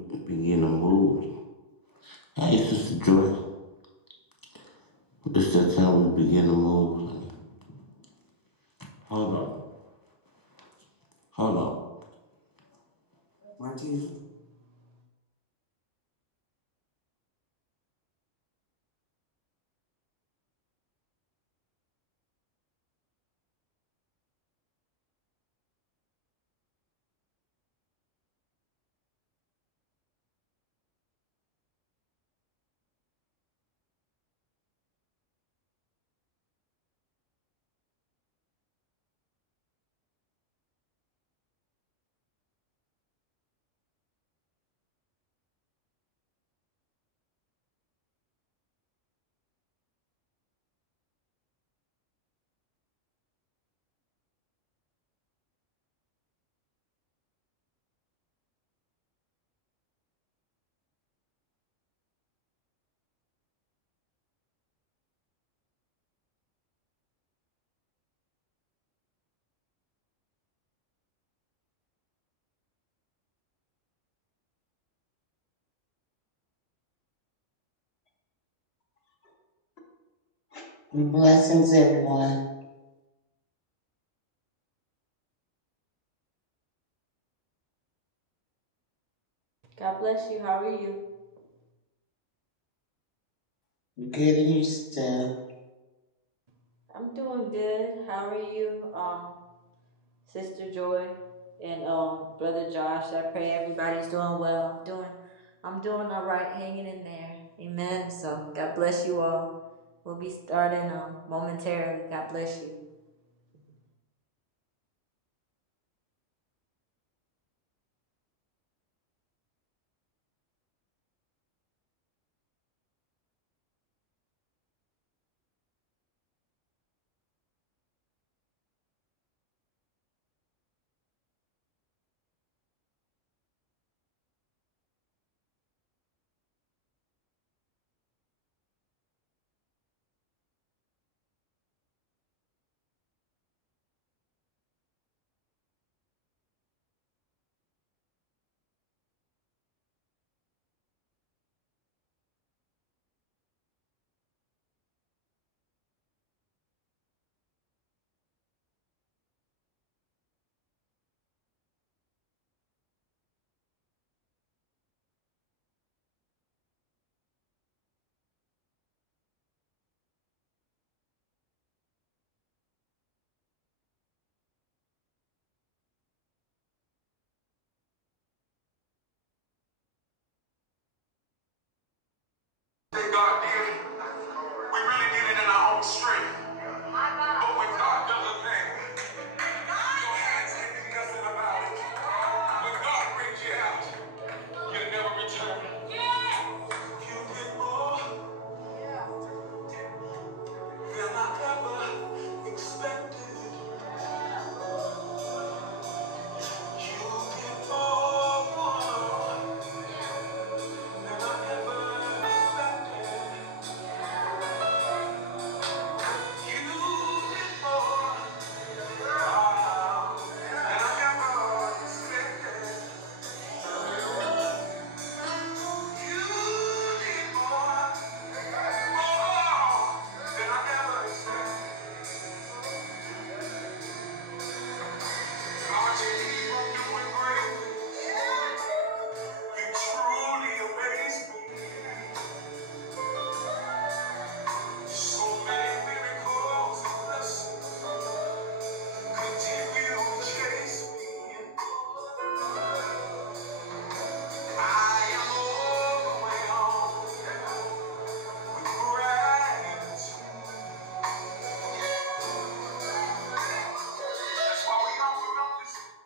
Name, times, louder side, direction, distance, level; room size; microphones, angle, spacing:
voice 1, 0.1-1.4 2.0-3.4 5.3-7.3 9.1-9.5 11.3-11.7 13.4-14.1, left 1 dB, 35° left, 0.3 m, -24 dB
voice 2, 80.9-82.4 94.0-95.3, equal, 55° left, 1.3 m, -21 dB
voice 3, 89.8-91.0 96.9-99.4 100.3-101.1 101.6-105.1 105.6-109.5 110.0-112.8 182.9-265.9, right 3 dB, 40° right, 0.6 m, -30 dB
5.6 x 3.5 x 4.9 m
omnidirectional pair, 1.3 m